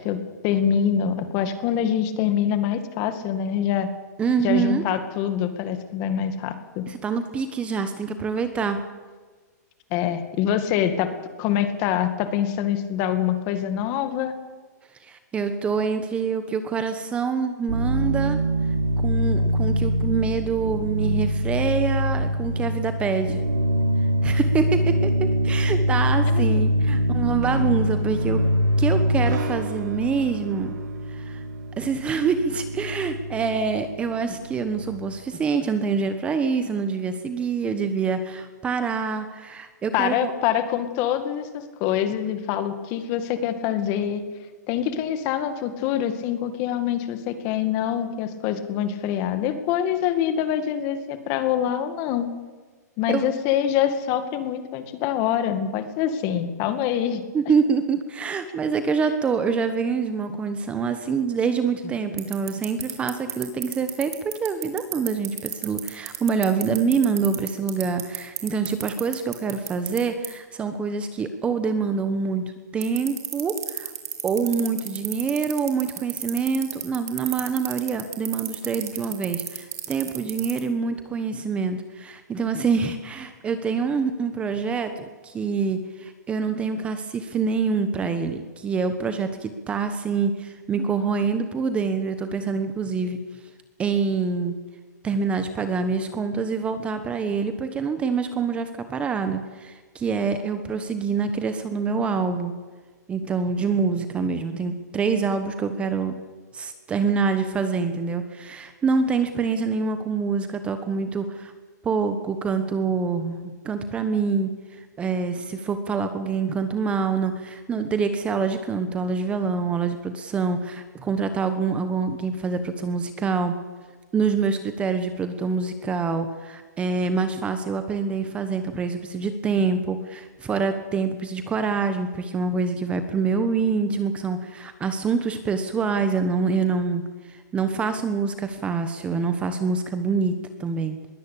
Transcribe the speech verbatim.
que eu termino. Eu acho que quando a gente termina é mais fácil, né? Já, uhum. já juntar tudo, parece que vai mais rápido. Você tá no pique já, você tem que aproveitar. É, e você, tá, como é que tá? Tá pensando em estudar alguma coisa nova? Eu tô entre o que o coração manda, com, com o que o medo me refreia, com o que a vida pede. Tá assim, uma bagunça, porque o que eu quero fazer mesmo, sinceramente, é, eu acho que eu não sou boa o suficiente, eu não tenho dinheiro pra isso, eu não devia seguir, eu devia parar. Eu para, quero... para com todas essas coisas e fala o que, que você quer fazer. Tem que pensar no futuro, assim, com o que realmente você quer e não que as coisas que vão te frear. Depois a vida vai dizer se é pra rolar ou não. Mas eu... você já sofre muito antes da hora, não pode ser assim, calma aí. Mas é que eu já tô, eu já venho de uma condição assim desde muito tempo, então eu sempre faço aquilo que tem que ser feito porque a vida manda a gente pra esse lugar, ou melhor, a vida me mandou pra esse lugar. Então, tipo, as coisas que eu quero fazer são coisas que ou demandam muito tempo, ou muito dinheiro, ou muito conhecimento, não, na, na maioria demanda os três de uma vez, tempo, dinheiro e muito conhecimento. Então, assim, eu tenho um, um projeto que eu não tenho cacife nenhum para ele, que é o projeto que tá, assim, me corroendo por dentro. Eu tô pensando, inclusive, em terminar de pagar minhas contas e voltar para ele, porque não tem mais como já ficar parada, que é eu prosseguir na criação do meu álbum, então, de música mesmo. Tem três álbuns que eu quero terminar de fazer, entendeu? Não tenho experiência nenhuma com música, toco muito... pouco, canto, canto pra mim, é, se for falar com alguém, canto mal, não, não, teria que ser aula de canto, aula de violão, aula de produção, contratar algum, alguém para fazer a produção musical, nos meus critérios de produtor musical, é mais fácil eu aprender e fazer, então para isso eu preciso de tempo, fora tempo eu preciso de coragem, porque é uma coisa que vai pro meu íntimo, que são assuntos pessoais, eu não, eu não, não faço música fácil, eu não faço música bonita também.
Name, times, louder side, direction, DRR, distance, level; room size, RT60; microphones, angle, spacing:
voice 1, 0.0-3.9 4.4-6.9 9.9-11.1 11.4-14.3 26.3-26.6 39.9-44.3 44.7-52.3 53.0-57.2, left 9 dB, 30° left, 10 dB, 2.1 m, -25 dB
voice 2, 4.2-4.8 6.9-8.8 15.0-18.4 19.0-23.4 24.2-28.4 28.8-30.7 31.1-31.4 31.8-40.3 53.1-53.2 57.3-72.4 72.7-73.9 74.2-93.2 93.8-94.5 95.0-102.5 103.1-106.1 106.5-111.5 111.8-114.5 114.8-123.5 124.1-141.1, right 5 dB, 10° right, 9 dB, 1.2 m, -26 dB
sound 1, 17.7-35.1, equal, 85° right, 5.5 m, -24 dB
sound 2, 62.2-70.0 70.2-70.3 72.8-80.6, right 11 dB, 60° right, 4.7 m, -29 dB
21.5 x 17.0 x 8.6 m, 1.4 s
hypercardioid pair, 160°, 9 cm